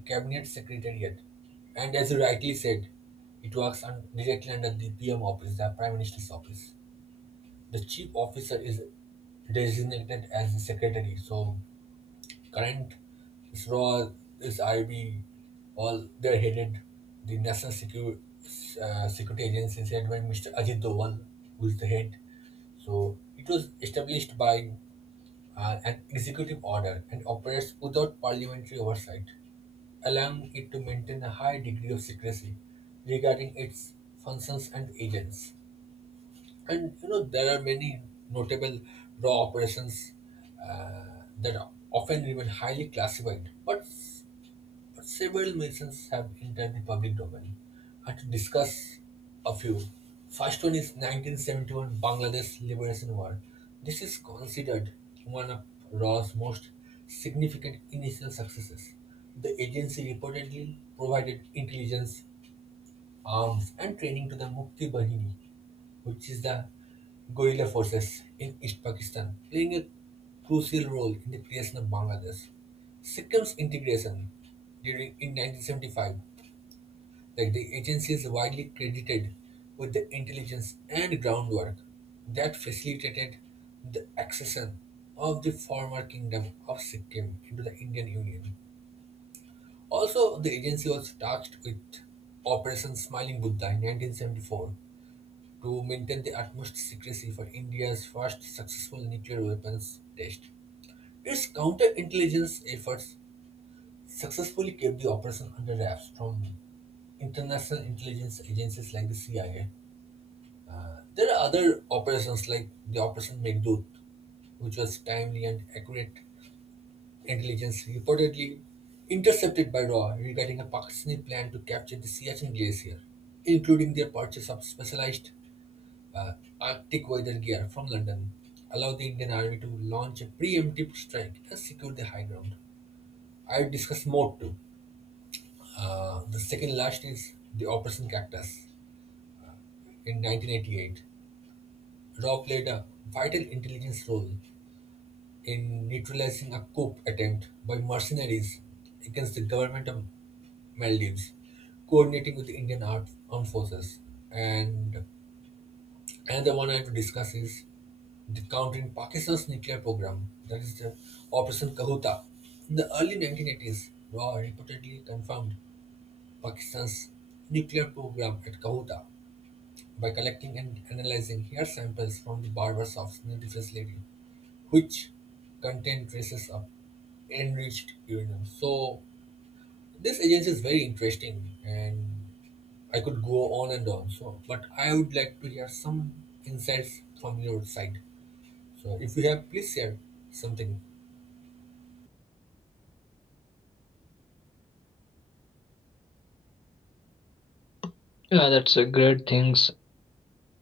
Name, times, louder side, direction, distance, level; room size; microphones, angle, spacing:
voice 1, 0.0-192.1, right 4 dB, 55° right, 0.4 m, -33 dB
voice 2, 198.3-199.7, left 4 dB, 45° left, 0.5 m, -21 dB
2.2 x 2.0 x 2.8 m
wide cardioid pair, 80°, 13 cm